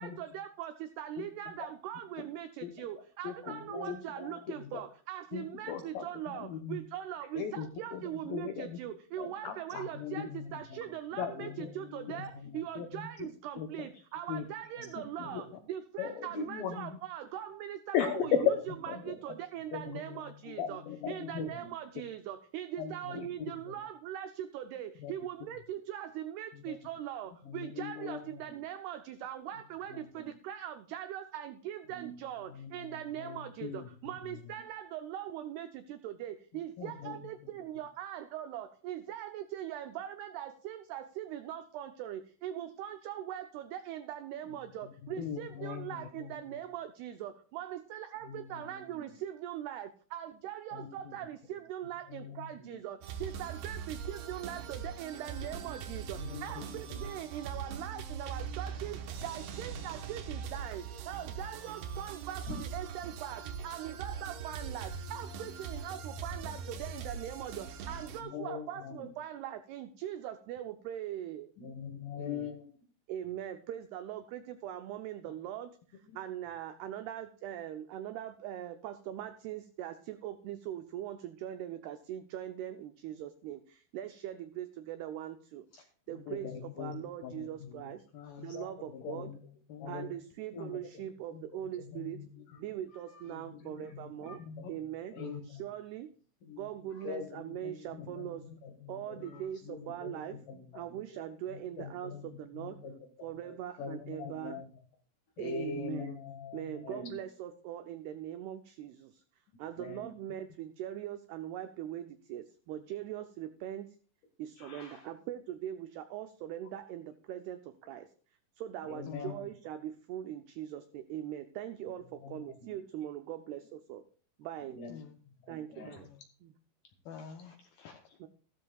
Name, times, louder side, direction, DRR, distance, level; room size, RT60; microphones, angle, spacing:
voice 1, 0.0-18.3 18.8-71.5 73.1-85.7 86.1-88.0 88.4-89.3 89.9-92.2 92.6-94.4 94.7-95.2 95.6-96.1 96.6-98.4 98.9-100.4 100.7-102.8 103.2-104.5 105.4-106.1 106.5-108.9 109.6-114.0 114.4-117.6 117.9-118.1 118.6-124.0 124.4-124.8 125.5-126.1 126.4-126.5 128.2-128.3, right 11 dB, 90° right, 9 dB, 2.2 m, -41 dB
voice 2, 1.2-1.7 2.2-2.3 2.6-2.9 3.2-3.6 3.9-4.0 4.7-4.8 5.3-6.8 7.3-8.8 9.2-9.8 10.2-10.3 11.2-11.7 12.8-13.3 13.6-13.9 14.3-14.5 15.0-15.4 16.0-17.0 17.9-18.6 18.9-19.4 19.7-20.0 20.6-21.5 22.8-23.5 25.0-25.1 26.5-26.8 33.6-34.4 36.8-36.9 45.2-46.1 56.6-56.7 72.2-72.4 85.7-85.8 86.3-86.9 87.2-87.3 87.7-87.8 88.1-88.5 88.9-89.2 89.7-89.9 90.6-90.8 91.3-91.4 91.9-92.0 92.9-93.3 93.6-93.9 94.2-94.7 95.2-95.4 96.9-97.1 97.6-98.1 98.5-98.6 99.2-99.5 114.6-115.1 119.1-119.4 124.9-125.1 125.8-126.2 127.1-128.2, left 8 dB, 90° left, 5 dB, 2.0 m, -38 dB
voice 3, 3.5-4.7 9.7-12.7 14.7-15.0 15.2-15.4 19.7-21.5 23.0-23.8 27.4-28.6 29.5-29.6 29.9-30.2 31.9-32.1 32.4-33.5 34.6-34.7 37.0-37.7 44.4-46.6 48.2-49.0 50.7-50.9 52.1-52.7 56.1-57.0 62.5-62.6 63.0-63.1 68.0-69.1 71.6-72.8 86.1-87.0 87.3-87.9 88.4-89.5 89.8-90.2 90.5-91.1 91.6-92.4 92.7-92.8 93.2-95.7 96.4-99.3 99.6-101.2 101.5-104.8 105.4-107.2 109.8-110.1 118.8-119.5 122.1-122.7 124.6-125.0 125.3-126.0, left 6 dB, 55° left, 4 dB, 2.6 m, -45 dB
sound 1, 53.0-68.2, right 6 dB, 70° right, 3.0 m, -41 dB
14.5 x 13.0 x 2.3 m, 0.43 s
omnidirectional pair, 5.4 m